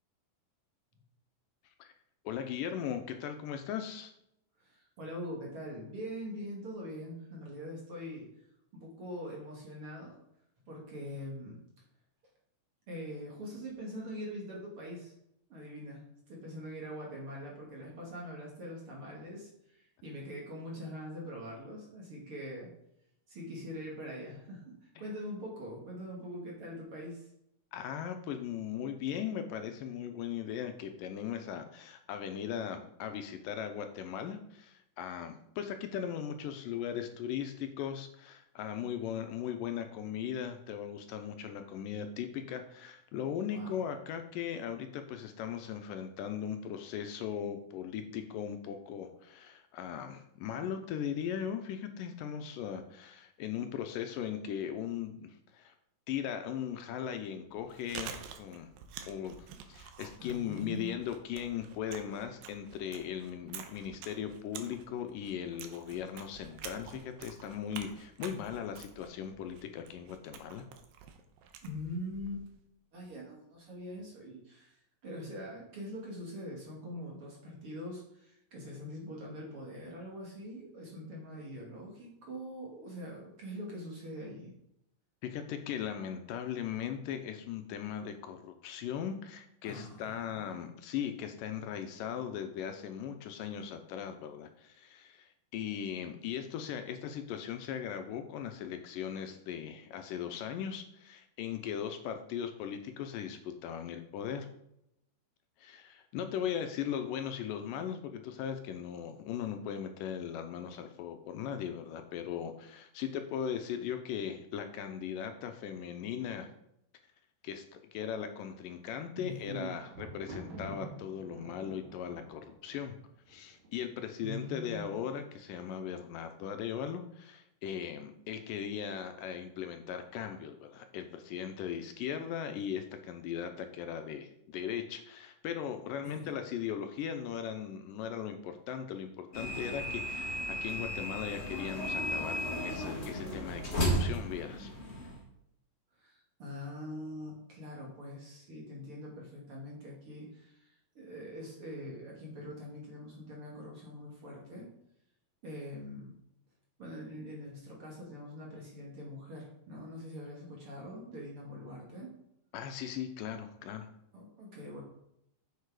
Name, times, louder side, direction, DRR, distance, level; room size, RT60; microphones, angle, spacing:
voice 1, 2.3-4.1 25.0-25.1 27.7-55.7 56.1-58.7 59.1-70.6 85.2-104.5 105.6-116.5 117.4-123.0 123.3-144.7 162.5-163.9, left 9 dB, 80° left, 7 dB, 2.2 m, -38 dB
voice 2, 4.6-8.2 8.7-10.2 10.7-11.6 12.9-15.1 15.5-22.7 23.3-27.3 43.5-43.8 60.2-60.9 71.6-72.4 72.9-84.5 89.6-90.4 119.2-119.8 124.2-124.8 136.0-136.3 146.0-154.7 155.4-156.1 156.8-162.1 164.1-164.8, equal, 45° right, -3 dB, 2.4 m, -43 dB
Chewing mastication, 57.5-72.6, right 8 dB, 90° right, 2.6 m, -49 dB
Thunder, 118.9-124.1 124.8-125.3 125.6-125.7, right 2 dB, 60° right, 2.6 m, -48 dB
sound 1, 139.3-145.2, equal, 40° left, 0.9 m, -34 dB
7.4 x 6.8 x 4.8 m, 0.78 s
omnidirectional pair, 4.0 m